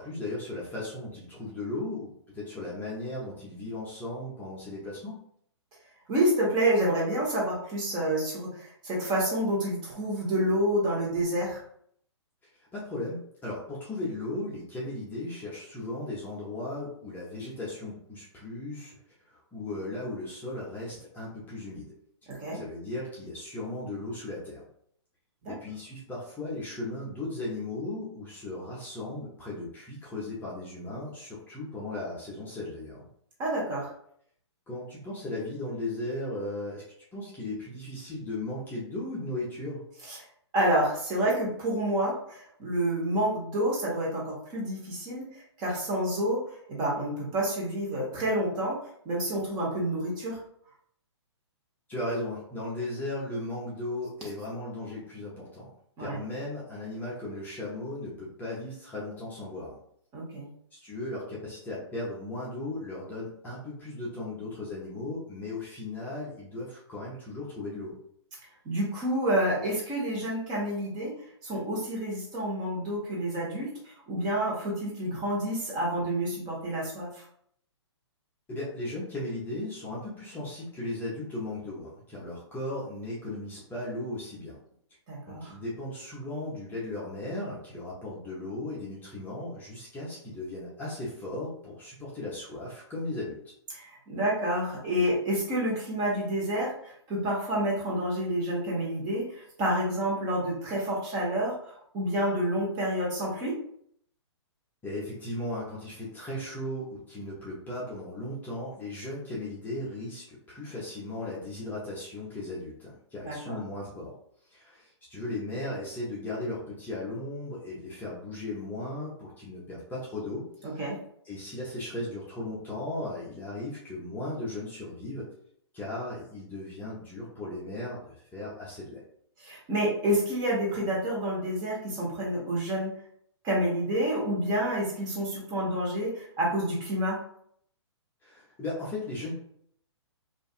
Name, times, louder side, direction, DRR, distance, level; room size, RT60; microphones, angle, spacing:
voice 1, 0.0-5.2 12.7-18.9 19.2-21.9 22.5-24.6 25.5-33.1 34.7-36.8 37.1-39.8 51.9-55.7 56.0-59.8 60.7-68.0 78.5-84.6 85.3-93.5 104.8-114.1 114.5-120.7 121.2-125.3 125.7-129.0 138.2-139.4, left 2 dB, 10° left, -7 dB, 0.6 m, -36 dB
voice 2, 6.1-11.6 22.3-22.6 25.4-25.5 33.4-33.9 40.1-40.2 40.5-46.4 46.7-48.8 49.0-50.4 56.0-56.2 60.1-60.5 68.6-73.7 74.1-77.2 85.1-85.6 93.7-103.6 113.3-113.6 120.6-121.0 129.4-132.9 133.4-137.2, right 1 dB, 30° right, -4 dB, 1.0 m, -29 dB
2.5 x 2.4 x 2.3 m, 0.66 s
hypercardioid pair, 130°, 15 cm